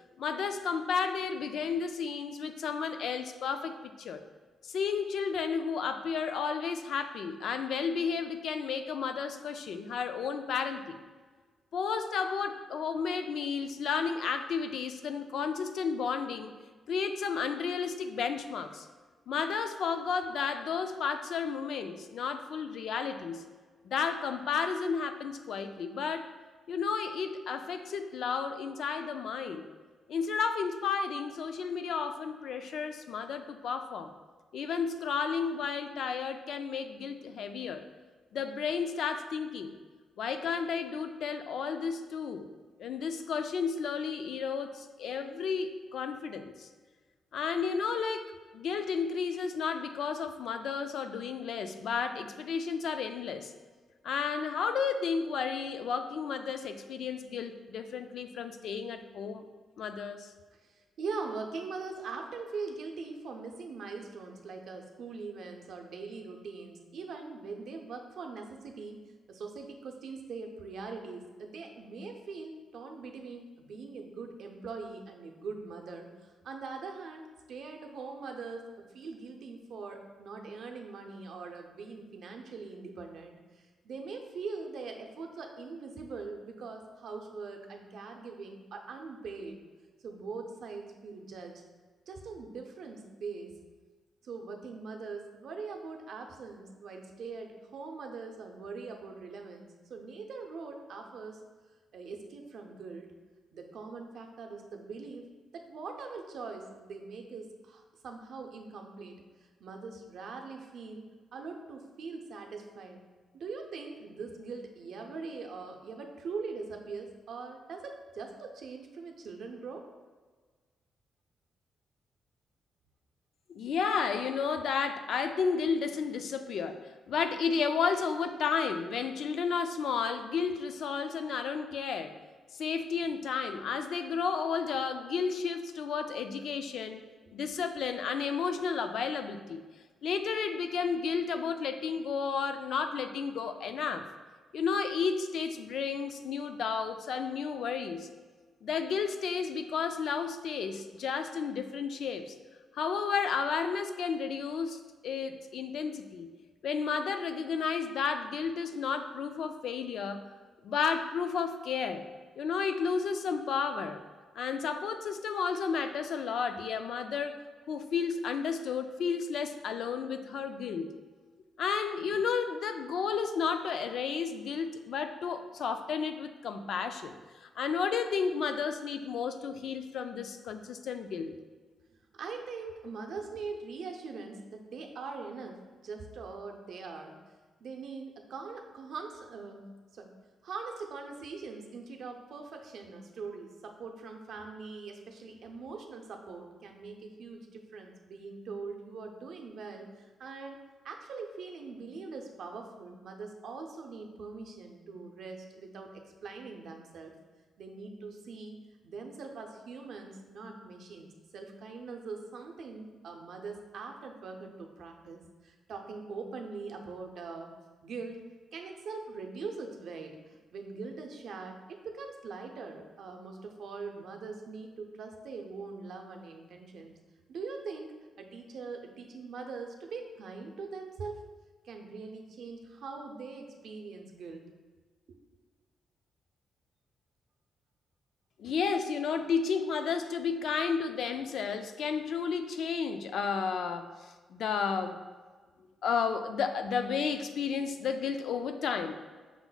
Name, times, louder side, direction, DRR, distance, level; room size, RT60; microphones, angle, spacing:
voice 1, 0.2-4.2 4.6-11.0 11.7-16.5 16.9-18.9 19.3-23.4 23.8-26.3 26.7-29.7 30.1-34.1 34.5-37.8 38.3-39.8 40.2-42.5 42.8-46.7 47.3-48.3 48.5-53.5 54.0-59.4 59.8-60.3 123.5-132.1 132.5-137.0 137.3-139.6 140.0-144.0 144.5-148.1 148.6-152.3 152.7-156.3 156.6-160.2 160.6-162.0 162.4-164.0 164.4-167.4 167.7-170.9 171.6-177.1 177.4-181.3 238.4-245.0 245.8-248.9, left 6 dB, 70° left, 8 dB, 0.3 m, -32 dB
voice 2, 60.6-69.0 69.3-77.2 77.5-89.6 90.0-91.6 92.1-93.5 94.2-101.4 101.9-103.1 103.5-105.3 105.5-111.0 111.3-113.0 113.3-119.9 182.1-185.6 185.8-187.2 187.6-189.6 189.9-190.1 190.4-200.6 200.8-207.1 207.6-208.6 208.8-217.5 217.8-218.2 218.5-226.9 227.3-227.9 228.2-231.2 231.6-234.4 235.1-235.2, right 4 dB, 70° right, 3 dB, 0.5 m, -42 dB
5.8 x 2.2 x 3.9 m, 1.4 s
cardioid pair, 140°, 0 cm